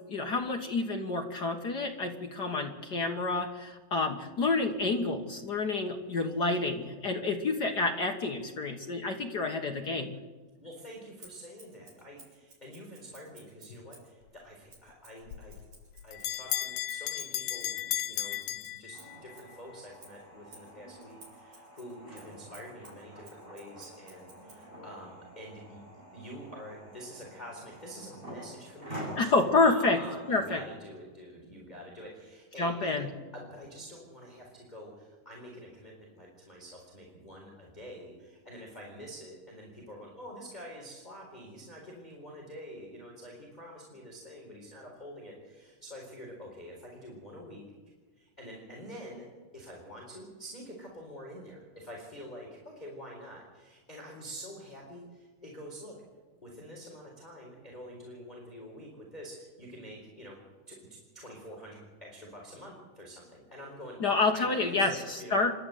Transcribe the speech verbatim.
you know, how much even more confident I've become on camera, um, learning angles, learning your lighting. And if you've got acting experience, then I think you're ahead of the game. Well, thank you for saying that. I and you've inspired me because you know what? The- I've I, I I've I've talked to so many people, you know, just different folks I've met within the past week who have inspired me in many different ways, and um and y- you are this is a cosmic this is a message from the universe. Oh, perfect, Um, you got to perfect. do it, dude. You got to do it. And Jump and in. uh, but I just don't want to have to go. I'm making a commitment my, to myself to make one a day, and then if I miss it, and then people are going, "Oh, this guy is sloppy. He's not giving me one a day." You know, it's like he promised me this thing, but he's not upholding it. So I figured, okay, if I could do one a week, and then and then if I want to sneak a couple more in there, if I feel like, okay, why not? And I was so happy. It goes, look, within this amount of time, at only doing one video a week with this, you can make, you know, t- t- twenty-four hundred extra bucks a month or something. And I'm going, No, I'll I tell you, use it, yes, you know. start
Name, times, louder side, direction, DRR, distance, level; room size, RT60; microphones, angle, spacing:
voice 1, 0.1-10.1 29.2-30.0 30.3-30.6 32.6-33.1 64.0-65.5, left 3 dB, 65° left, 3 dB, 1.0 m, -29 dB
voice 2, 10.6-15.6 16.0-25.8 26.1-33.0 33.3-47.7 48.2-49.3 49.5-56.0 56.4-60.4 60.7-64.0 64.3-65.4, equal, 10° left, -1 dB, 4.1 m, -47 dB
Scissors, 11.2-14.1 14.7-19.6 20.0-24.7, right 3 dB, 65° right, 7.8 m, -56 dB
Bell, 15.3-19.4, left 12 dB, 90° left, 2.6 m, -35 dB
sound 1, 18.9-30.6, right 1 dB, 15° right, 8.2 m, -48 dB
27.0 x 12.0 x 9.2 m, 1.3 s
omnidirectional pair, 4.0 m